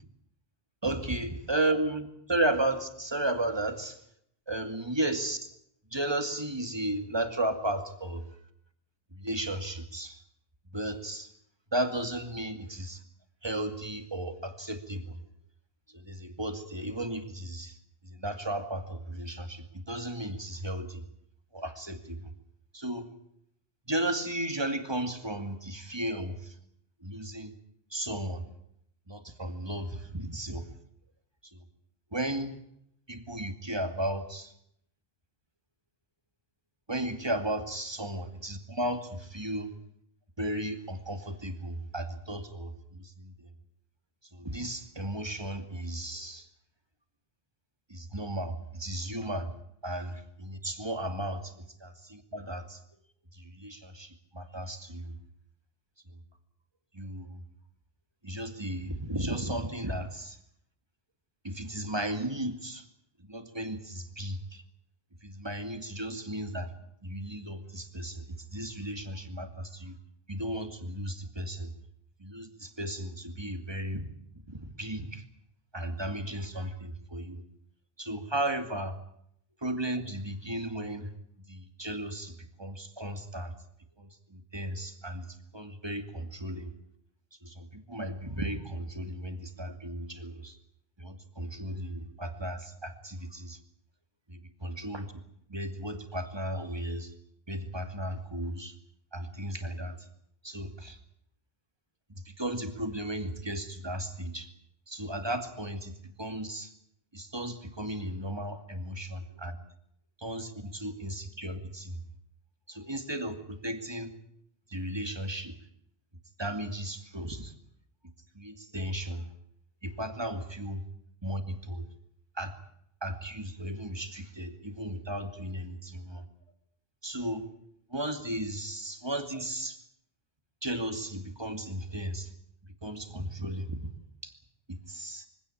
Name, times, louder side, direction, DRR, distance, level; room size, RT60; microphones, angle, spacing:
voice 1, 0.8-4.0 4.5-5.5 5.9-8.2 9.1-10.2 10.7-11.3 11.7-13.0 13.4-15.1 15.9-17.7 18.0-21.0 21.5-22.2 22.7-23.1 23.9-26.4 27.0-27.5 27.9-28.4 29.1-30.7 32.1-32.5 33.1-34.4 36.9-39.7 40.4-43.3 44.3-46.5 47.9-49.5 49.8-51.5 52.1-52.8 53.4-55.1 56.9-57.4 58.2-60.4 61.4-62.8 63.3-64.6 65.2-66.7 67.0-68.2 68.5-69.9 70.3-71.7 72.2-74.1 74.5-75.2 75.7-77.4 78.0-79.0 79.6-81.1 81.5-83.5 84.0-85.3 85.5-86.7 87.4-90.6 91.0-93.6 94.3-95.1 95.5-97.1 97.5-98.7 99.1-100.0 100.4-101.0 102.4-104.5 104.9-105.9 106.2-106.7 107.1-109.6 110.2-111.9 112.7-114.1 114.7-115.6 116.4-117.5 118.4-119.2 119.8-120.8 121.2-121.9 122.4-122.5 123.0-125.7 127.0-127.4 127.9-129.8 130.6-132.3 132.8-133.8 134.2-134.3 134.9-135.3, right 1 dB, 25° right, 7 dB, 2.4 m, -34 dB
24.0 x 17.0 x 8.7 m, 0.71 s
omnidirectional pair, 1.0 m